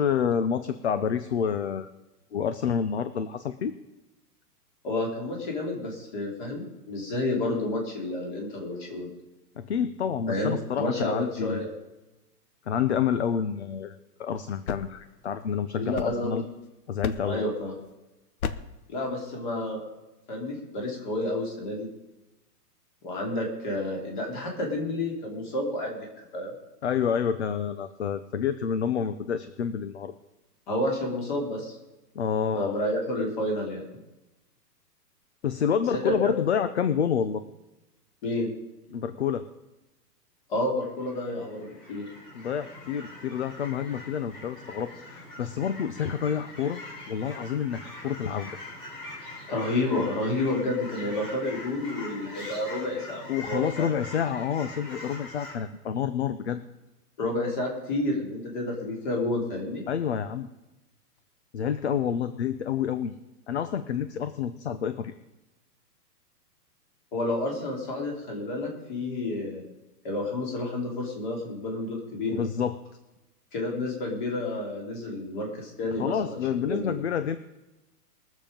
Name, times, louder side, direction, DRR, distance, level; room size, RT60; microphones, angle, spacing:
voice 1, 0.0-1.9 2.3-3.8 9.6-11.6 12.7-13.9 14.2-16.4 16.9-17.4 26.8-30.1 32.2-32.7 35.4-37.4 38.9-39.5 42.3-48.5 53.3-56.6 59.9-60.5 61.5-63.2 63.5-65.1 72.3-72.8 76.0-77.4, left 7 dB, 45° left, 12 dB, 0.6 m, -28 dB
voice 2, 4.8-9.1 10.3-11.7 15.7-16.4 17.2-17.7 18.9-19.8 20.3-21.9 23.0-26.5 30.7-31.8 32.5-33.8 36.0-36.3 38.2-38.5 40.5-42.0 49.5-53.9 57.2-59.8 67.1-69.6 70.0-72.4 73.5-77.0, left 2 dB, 30° left, 1 dB, 3.0 m, -30 dB
sound 1, 14.7-16.6 17.0-17.5 18.4-18.8, left 6 dB, 60° left, 1.0 m, -36 dB
Fowl / Chirp tweet, 40.8-55.5, left 2 dB, 10° left, 5.1 m, -43 dB
21.5 x 7.3 x 5.1 m, 1.0 s
hypercardioid pair, 180°, 48 cm